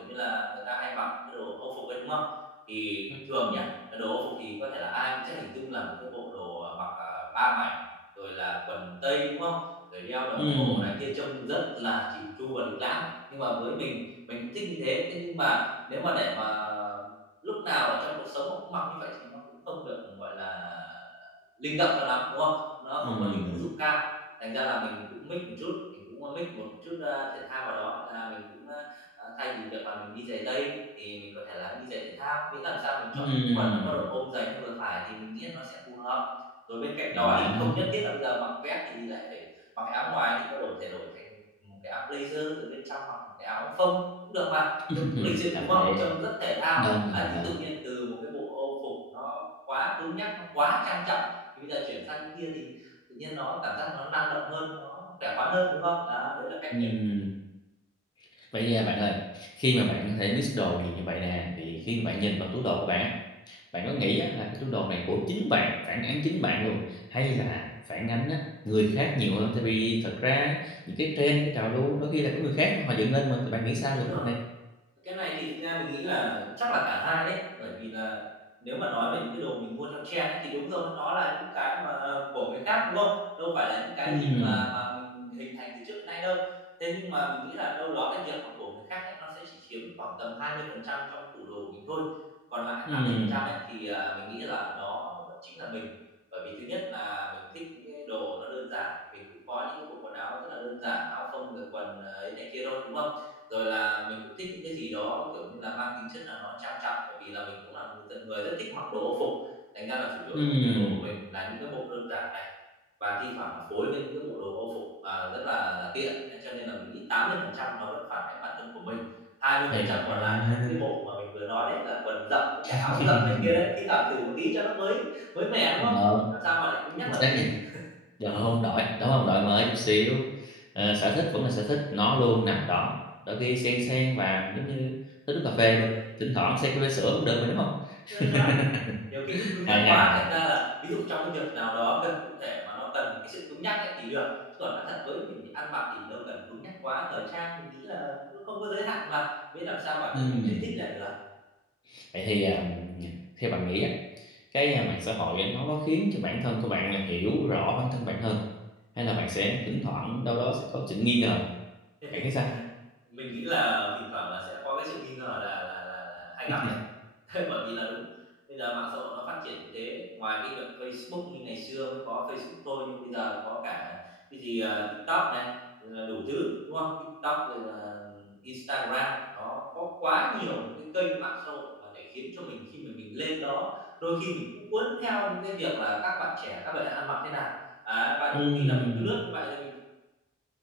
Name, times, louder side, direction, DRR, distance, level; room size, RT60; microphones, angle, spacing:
voice 1, 0.0-2.2 2.7-7.7 8.2-9.6 9.9-14.0 14.3-17.1 17.4-19.4 19.7-22.5 22.8-24.0 24.4-33.3 33.5-36.2 36.7-39.4 39.8-41.4 41.6-46.9 47.1-51.2 51.6-56.9 73.9-74.3 75.0-78.2 78.6-86.4 86.8-92.0 92.5-95.9 96.3-99.2 99.5-103.1 103.5-109.3 109.7-112.4 113.0-119.0 119.4-126.0 126.3-127.8 135.5-136.0 138.1-138.6 139.1-144.3 144.6-151.1 162.0-162.6 163.1-166.7 167.3-168.0 168.5-174.0 174.3-175.5 175.8-176.9 177.2-189.8, right 1 dB, 30° right, -7 dB, 1.5 m, -32 dB
voice 2, 10.4-10.9 23.0-23.6 33.1-33.9 37.1-37.8 45.1-46.0 46.8-47.5 56.7-57.3 58.5-63.1 63.5-74.4 84.1-84.6 92.9-93.3 110.3-111.0 119.7-120.7 122.9-123.5 125.8-126.2 127.0-127.5 128.2-132.9 133.3-134.9 135.3-135.9 136.2-138.7 139.3-140.1 150.1-150.7 151.9-153.1 153.4-153.9 154.2-158.4 159.0-161.4 162.1-162.5 188.3-189.1, equal, 20° left, -1 dB, 0.5 m, -28 dB
5.2 x 2.7 x 3.0 m, 1.0 s
head